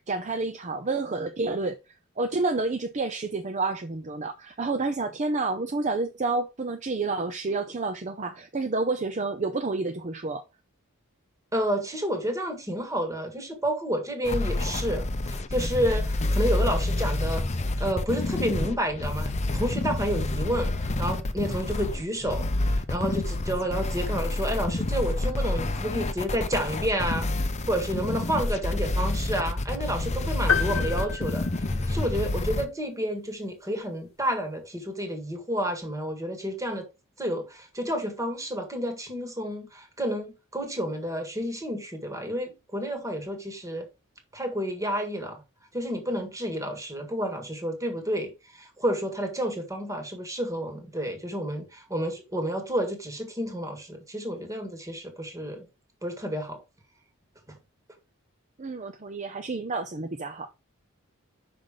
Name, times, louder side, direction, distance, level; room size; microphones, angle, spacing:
voice 1, 0.1-1.8 2.2-10.4 58.6-60.5, right 3 dB, 35° right, 0.6 m, -29 dB
voice 2, 11.5-17.4 17.8-27.3 27.7-31.4 31.9-36.9 37.2-43.9 44.3-45.4 45.7-55.6 56.0-56.6 57.5-57.6, equal, 15° right, 1.6 m, -30 dB
sound 1, 14.2-32.7, left 2 dB, 30° left, 0.6 m, -28 dB
sound 2, 30.5-32.3, left 7 dB, 65° left, 0.9 m, -29 dB
5.7 x 5.2 x 4.9 m
head